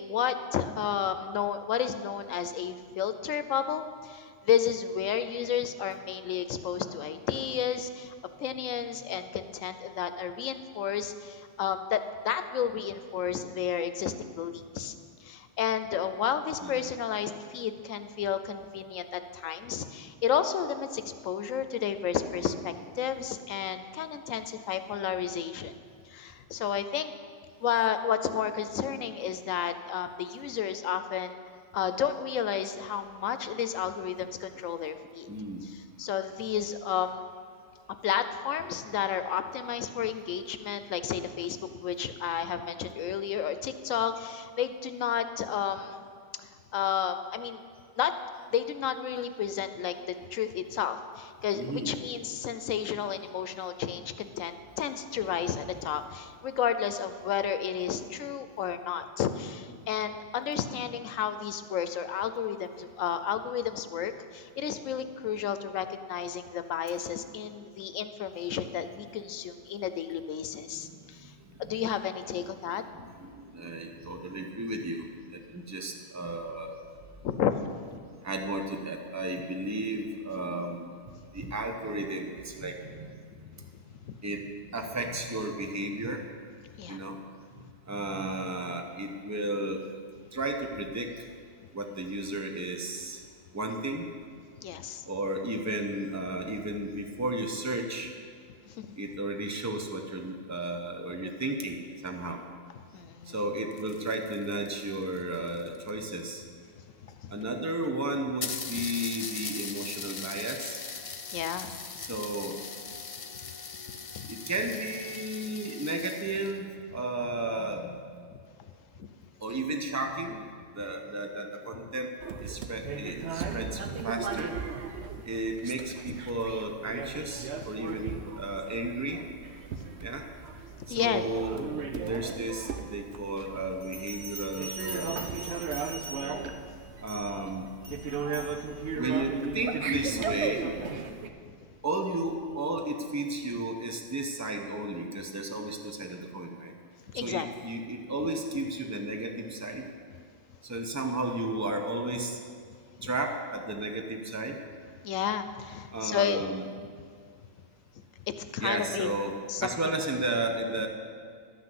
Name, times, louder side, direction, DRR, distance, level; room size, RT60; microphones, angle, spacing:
voice 1, 0.0-12.0 12.2-14.9 15.2-25.7 26.1-27.1 27.6-31.4 31.7-35.3 35.6-35.7 36.0-37.2 38.0-46.0 46.4-47.6 48.0-48.1 48.5-71.3 71.6-72.8 77.2-77.7 83.6-83.7 84.0-84.1 86.8-87.0 94.6-95.1 98.7-98.9 101.1-101.3 102.9-103.4 107.0-107.3 111.3-111.7 114.1-114.3 119.0-119.1 126.1-126.2 130.9-131.2 147.1-147.5 153.0-153.1 155.0-156.4 158.3-159.2 159.5-159.7 160.1-160.2, left 9 dB, 90° left, 10 dB, 1.0 m, -31 dB
voice 2, 16.6-16.9 34.5-34.6 35.3-35.6 51.5-51.9 70.8-70.9 71.5-71.8 72.8-76.8 78.2-80.9 81.3-83.5 84.2-86.2 86.9-87.2 87.9-89.8 90.3-91.2 91.7-93.2 93.5-94.1 95.1-98.1 99.0-101.8 102.0-102.4 103.3-106.4 107.3-110.8 112.0-112.6 114.3-118.2 119.4-120.4 120.7-122.1 122.4-124.5 125.2-129.2 130.0-130.2 130.9-135.3 135.7-135.9 136.2-136.4 137.0-137.7 139.0-140.6 141.8-146.7 147.1-149.9 150.6-152.4 153.0-154.6 155.9-156.6 158.6-160.9, right 2 dB, 15° right, 4 dB, 0.8 m, -34 dB
sound 1, 103.4-106.2 107.1-107.2 107.4-107.5 107.8-107.9 108.4-116.6, left 5 dB, 40° left, 0.5 m, -40 dB
sound 2, 122.2-141.3, right 5 dB, 65° right, 1.0 m, -36 dB
Bell, 133.8-136.5 137.1-137.4 137.8-138.6, right 1 dB, 30° right, 3.0 m, -42 dB
12.0 x 6.1 x 7.6 m, 2.1 s
omnidirectional pair, 1.3 m